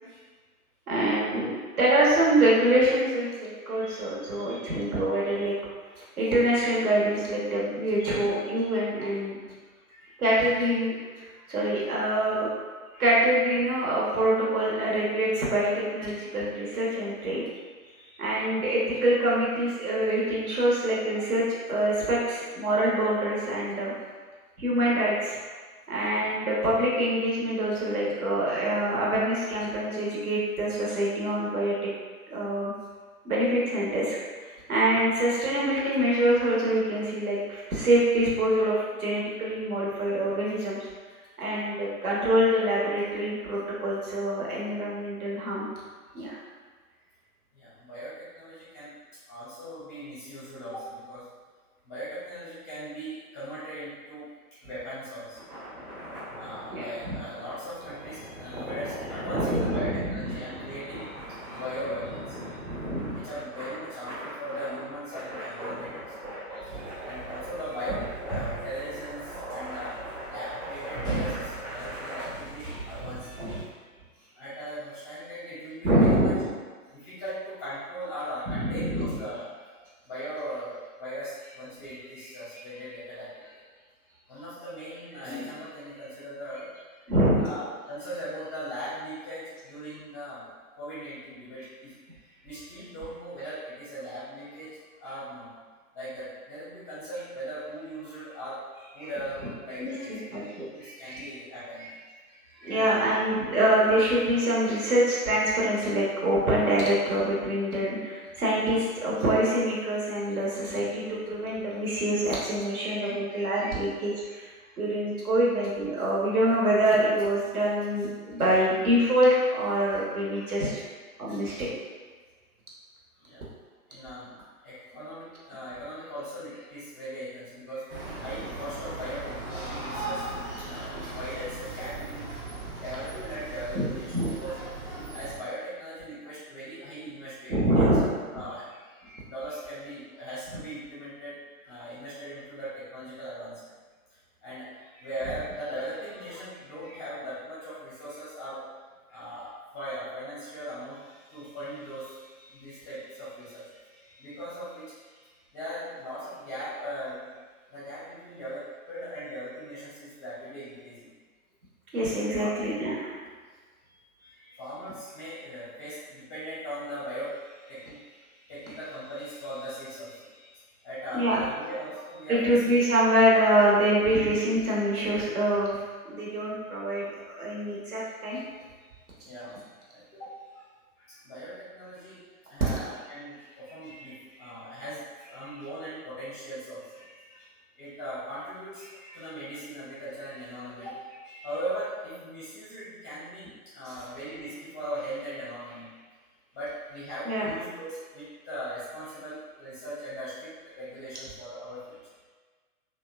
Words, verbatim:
And there are some regulations and safeguards also. It's been provided like international guidelines like W H O, U N, and category sorry uh category no, uh, protocol uh, regulates biotechnological research and trade, and ethical committees uh, it ensures like research uh, respects moral boundaries and uh, human rights, and uh, public engagement also like uh, uh, awareness campaigns educate the society on biotech uh, benefits and risk, and sustainability measures also we can see like safe disposal of genetically modified organisms and uh, controlled laboratory protocols, uh, environmental harm. Yeah. Yeah, biotechnology can also be misused also because biotechnology can be converted into weapons also. Uh, Yeah. like uh, lots of countries uh, nowadays advancing the biotechnology and creating bioweapons, which are very much harmful for the humans and environment also. And also the bio uh, intelligence and uh, lab created devices uh, should rapidly advancing. At a first time, like it will be very much difficult to control or uh, contain those uh, bio uh, virus once we, it is uh, spreaded rapidly. One of the main uh, example can be considered the uh, concerns about the lab leakage during the COVID nineteen debate. Is we still don't know whether it is a lab leakage or not. Like that, there will be concern whether who used or who developed like this. Many things can be happening. Yeah, and uh, there should be some research transparency, like open dialogue uh, between the scientists, uh, policymakers, and uh, society to prevent the misuse. As I mentioned about the lab leakage during COVID nineteen, uh, we don't know whether it was done by default or maybe just a mistake. Yeah, in um, economic uh, economic also it is very high concern because high cost of biotechnology research uh, violates the category development and evaluation because as biotechnology requires very high investment, millions of uh, dollars can be has to be implemented uh, invested into the technological advancement, and where the developing nations don't have that much of resources or uh, fi- financial amount to fund those these types of research, because of which there are lots of gap uh, the gap between developed and developing nations is rapidly increasing. Yes, Fa- exactly. Yeah. Farmers may uh, face dependent on the biotech technical companies for the seeds also. At uh, Yeah. in India also we are It would be facing. somewhere uh, they'll be facing some issues. Uh, they don't provide uh, in exact time. Yeah, like biotechnology uh, can perform dif- uh, has some role and potentials also. It uh, contributes to the medicine, agriculture, and environment. However, if misused, it can be uh, very risky for our health and environment. But we have to Yeah. use those with uh, responsible research and uh, strict regulations for our future.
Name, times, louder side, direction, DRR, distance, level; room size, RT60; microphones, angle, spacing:
voice 1, 0.9-5.5 6.0-9.4 10.2-12.5 13.0-17.4 18.2-23.9 24.6-25.4 25.9-31.8 32.3-32.7 33.2-34.2 34.4-40.9 41.4-45.7 46.1-46.4 56.7-57.2 59.3-60.3 62.6-63.2 75.8-76.5 78.5-79.1 87.1-87.5 99.8-100.7 102.6-114.5 114.8-120.8 121.2-121.7 133.7-133.9 134.1-134.3 137.5-138.1 161.9-163.1 171.1-171.4 172.3-178.4 182.6-182.8 197.2-197.5, right 1 dB, 75° right, -5 dB, 1.0 m, -25 dB
voice 2, 3.5-4.0 4.3-4.7 5.1-5.4 8.0-8.2 8.5-8.8 9.7-10.2 11.3-11.4 12.8-13.0 17.8-18.5 24.9-25.0 25.5-25.6 34.6-34.7 41.2-41.7 47.5-48.9 49.3-51.2 51.8-54.3 54.6-55.4 56.4-62.6 63.1-66.1 66.4-76.3 76.9-87.0 87.4-90.4 90.8-95.5 95.9-103.1 112.8-113.8 114.2-114.3 117.8-117.9 118.2-118.3 120.3-120.5 121.2-121.3 123.2-123.5 123.9-124.3 124.6-130.2 130.6-132.3 132.8-134.5 135.1-143.7 144.1-148.6 149.1-157.4 157.7-161.1 162.3-162.6 164.2-172.7 177.0-177.1 178.5-180.7 181.0-182.2 182.5-187.5 187.8-196.0 196.5-202.3, equal, 10° left, -12 dB, 0.5 m, -39 dB
sound 1, 55.2-72.3, equal, 90° right, 1.2 m, -40 dB
sound 2, 66.6-73.6, right 2 dB, 20° right, 0.9 m, -38 dB
sound 3, 127.9-135.4, right 2 dB, 40° right, 0.6 m, -38 dB
2.9 x 2.2 x 2.2 m, 1.4 s
figure-of-eight pair, 125°, 44 cm